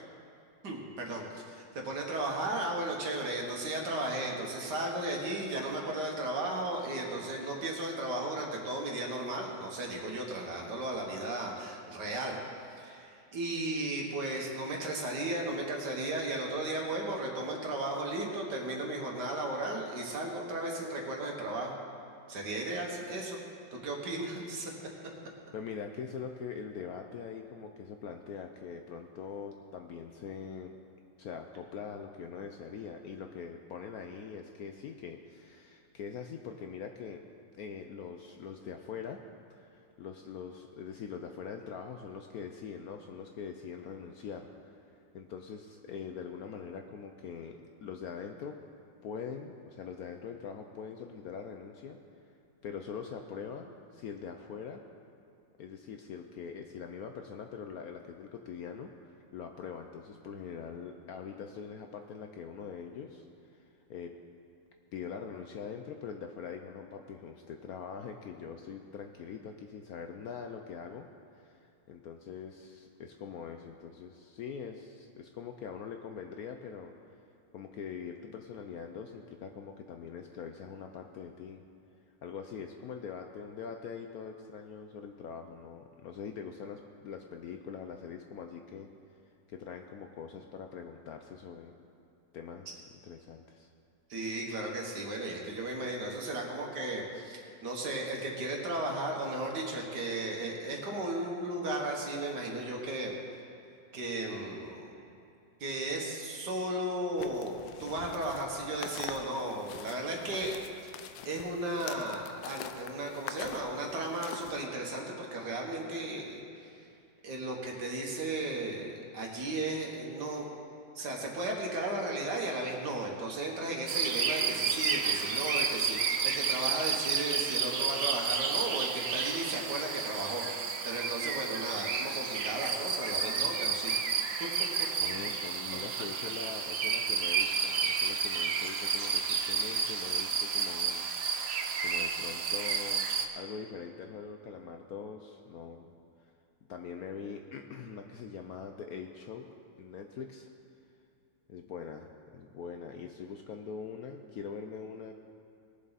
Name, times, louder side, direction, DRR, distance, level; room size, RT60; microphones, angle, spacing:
voice 1, 0.6-12.4 12.8-21.8 22.3-23.4 23.7-24.7 92.7-92.8 94.1-103.2 103.9-104.9 105.6-110.6 110.8-116.7 117.2-120.5 121.0-134.0 134.3-134.4, right 1 dB, 65° right, 0 dB, 2.0 m, -35 dB
voice 2, 25.5-30.8 31.2-37.2 37.6-39.2 39.5-44.8 45.1-48.6 49.0-52.0 52.6-54.8 55.6-63.3 63.5-64.2 64.9-71.1 71.4-76.9 77.5-81.7 82.2-88.9 89.5-91.7 92.3-92.8 93.1-93.7 135.0-141.0 141.8-143.1 143.4-145.9 146.2-146.3 146.7-150.5 151.5-155.1, left 6 dB, 70° left, 4 dB, 0.9 m, -43 dB
Walking through wet forest, 107.2-114.7, left 8 dB, 90° left, 1.3 m, -44 dB
sound 1, 123.9-143.3, right 6 dB, 85° right, 0.5 m, -31 dB
19.5 x 7.4 x 4.0 m, 2.5 s
omnidirectional pair, 2.0 m